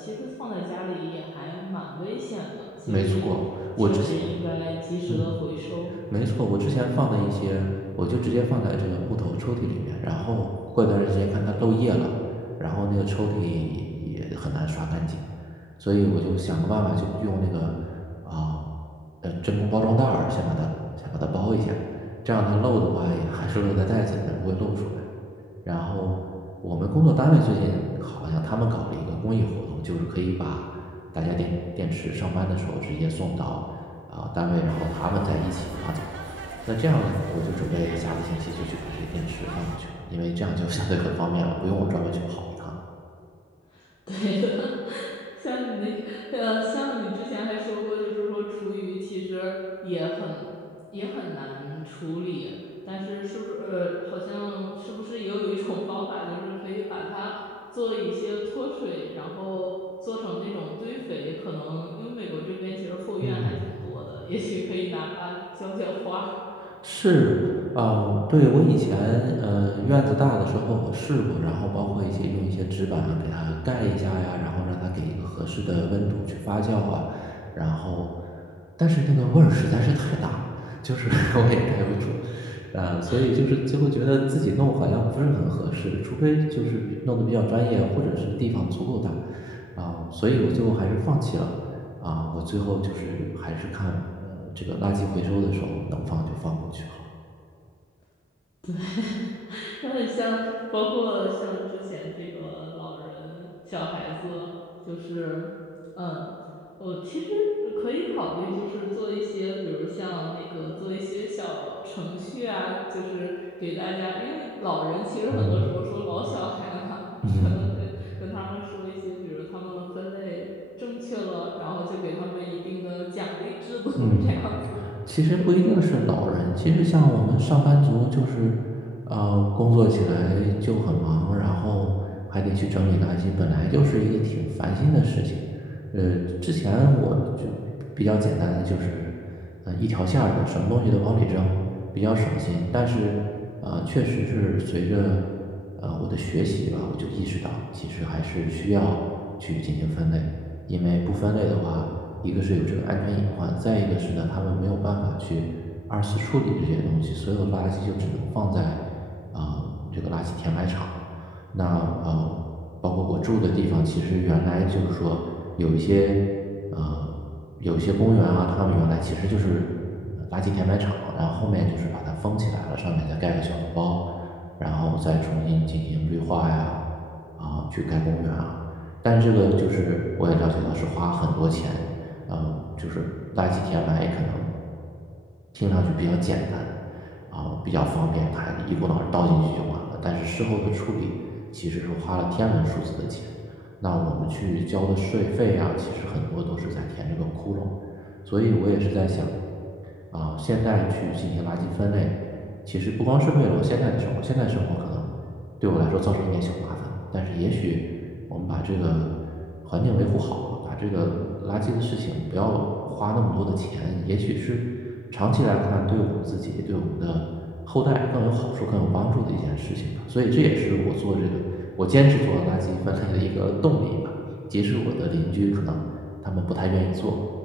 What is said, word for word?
其实放在家里也还蛮危险的，其没错，实我之前确实应该及时的嗯。回收。没错，我之前放的一些，我就直接放在这个木头抽屉里面，然后过一段时间看它漏液了，然后那个抽屉也很难刷干净，所以我就想个办法，就用那个啊呃真空包装袋儿先把它先把它包一下，这样它漏的话也还是漏在袋子里面，不会漏出来。然后我们工作单位最近好像他们搞了一个公益活动，就是可以把大家电电池上班的时候直接送到啊单位，然后他们再一起拿走。那这样呢，我就准备下个星期就去把这个电池放进去，因为这样就相对很方便了，不用我专门去跑一趟。对的，像你那呃，像你之前还说过，就是说厨余其实也很也很难处理，但是是不是呃，好像是不是也有一种方法，就是可以把它做一些脱水，然后做成那种堆肥，可能因为美国这边其实后院还挺嗯。多的，也许可以拿它浇浇花。是，啊，对，我以前呃院子大的时候我试过，然后包括一些用一些纸板给它盖一下呀，然后让它给一个合适的温度去发酵啊，然后但是那个味儿实在是太大了，就是我也待不住，啊，所以就是最后觉得自己弄好像不是很合适，除非就是弄得比较专业，或者是地方足够大，啊，所以我最后还是放弃了，啊，我最后就是还是看呃这个垃圾回收的时候能放就放过去好。对，它很像包括像之前这个老人、小孩子，就是嗯，我其实可以考虑就是做一些，比如像那个做一些小程序啊，就是给大家因为老人其实很多时候说嗯。老小孩嘛，可能跟嗯。跟他们说一些，比如他们分类正确了，然后就给他们一定的奖励制度这嗯，样子。其实不一定是老人，其实像我们上班族就是，呃，工作起来就很忙，然后还得去整理垃圾，本来就是一个挺烦心的事情。呃，之前我就比较简单的就是，呃，一条线儿的，什么东西都往里扔，比较省心。但是，呃，确实是随着，呃，我的学习吧，我就意识到其实还是需要去进行分类，因为不分类的话，一个是有这个安全隐患，再一个是呢，他们没有办法去二次处理这些东西，所有垃圾就只能放在啊、这个垃圾填埋场。那呃，包括我住的地方，其实原来就是说有一些呃有一些公园啊，他们原来其实就是垃圾填埋场，然后后面就是把它封起来了，上面再盖个小土包，然后再重新进行绿化呀，啊、去盖公园啊。但是这个就是我也了解到是花很多钱，呃，就是垃圾填埋可能听上去比较简单，啊、比较方便，它一股脑儿倒进去就完了。但是事后的处理其实是花了天文数字的钱。那我们去交的税费啊，其实很多都是在填这个窟窿。所以我也是在想，啊、现在去进行垃圾分类，其实不光是为了我现在的生活，现在生活可能对我来说造成一点小麻烦，但是也许我们把这个环境维护好，把这个垃圾的事情不要花那么多的钱，也许是长期来看对我们自己、对我们的后代更有好处、更有帮助的一件事情吧。所以这也是我做这个，我坚持做垃圾分类的一个动力吧。即使我的邻居可能他们不太愿意做，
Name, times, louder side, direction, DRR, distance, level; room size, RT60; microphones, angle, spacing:
voice 1, 0.0-3.3 3.9-5.9 43.7-50.5 50.9-52.5 52.8-57.4 57.7-59.7 60.0-66.3 83.0-83.2 98.6-104.5 104.9-105.5 106.0-106.3 106.8-117.1 117.4-120.5 120.8-124.8 125.1-125.7, left 1 dB, 25° left, -3 dB, 0.7 m, -31 dB
voice 2, 2.9-3.4 3.8-4.3 5.1-5.3 6.1-7.7 8.0-12.1 12.6-15.2 15.8-17.9 18.2-18.7 19.2-20.7 21.0-25.0 25.7-26.2 26.6-30.7 31.1-33.6 34.1-36.0 36.7-42.7 63.2-63.7 66.8-78.1 78.8-91.5 92.0-97.0 115.3-115.8 117.2-117.7 124.0-124.3 125.1-137.6 138.0-139.1 139.7-141.6 141.9-143.1 143.6-145.2 145.8-149.0 149.4-150.3 150.7-151.9 152.2-155.4 155.9-158.8 159.3-160.9 161.2-162.4 162.8-165.2 165.6-166.2 166.7-167.2 167.6-169.7 170.0-174.3 174.6-176.8 177.4-178.6 179.0-184.5 185.5-191.1 191.5-193.3 193.8-197.6 198.3-199.3 200.1-202.1 202.7-205.1 205.6-207.8 208.3-209.1 209.7-217.2 217.7-224.1 224.5-225.8 226.2-227.2, right 1 dB, 20° right, 1 dB, 0.5 m, -24 dB
sound 1, 34.7-39.8, right 3 dB, 80° right, 0.6 m, -38 dB
7.4 x 4.8 x 5.4 m, 2.5 s
head